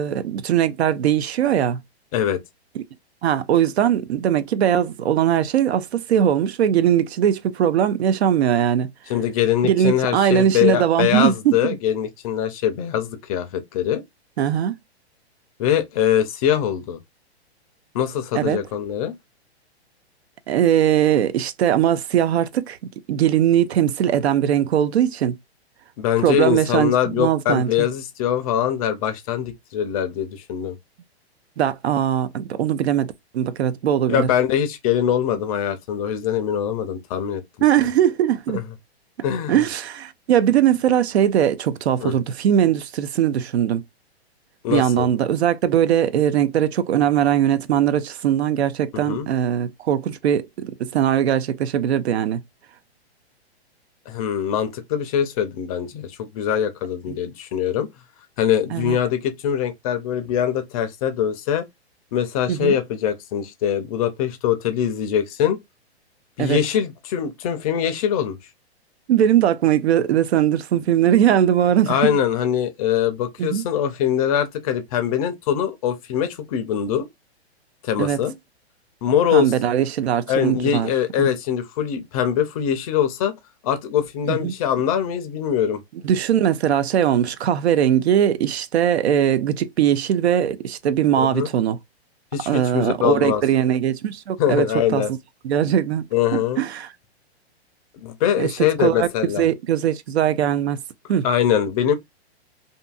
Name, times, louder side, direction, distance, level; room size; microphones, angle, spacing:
voice 1, 0.0-1.8 3.2-8.9 9.6-11.7 14.4-14.8 18.3-18.6 20.5-22.8 23.1-25.4 26.2-27.9 31.6-34.3 37.6-38.6 39.5-43.8 44.7-52.4 57.1-57.2 58.7-59.0 62.5-62.8 66.4-66.6 69.1-72.2 73.4-73.6 78.0-78.2 79.3-80.9 81.2-81.3 84.3-84.5 86.0-91.8 92.5-95.2 95.4-96.1 96.3-96.9 98.4-98.5 98.8-99.1 99.4-100.8 101.1-101.3, right 10 dB, 70° right, 0.5 m, -20 dB
voice 2, 9.1-14.0 15.6-17.0 17.9-19.2 26.0-30.8 34.1-37.4 38.5-38.6 39.2-39.6 42.0-42.2 44.6-45.1 49.1-49.3 54.1-57.9 58.4-61.7 62.1-65.6 66.4-68.4 71.9-77.1 77.8-78.3 79.0-79.5 80.3-83.3 83.6-85.8 91.2-91.5 92.3-93.4 94.4-95.1 96.1-96.6 98.0-99.5 101.2-101.9, left 9 dB, 35° left, 0.4 m, -22 dB
2.6 x 2.5 x 2.3 m
hypercardioid pair, 130°, 33 cm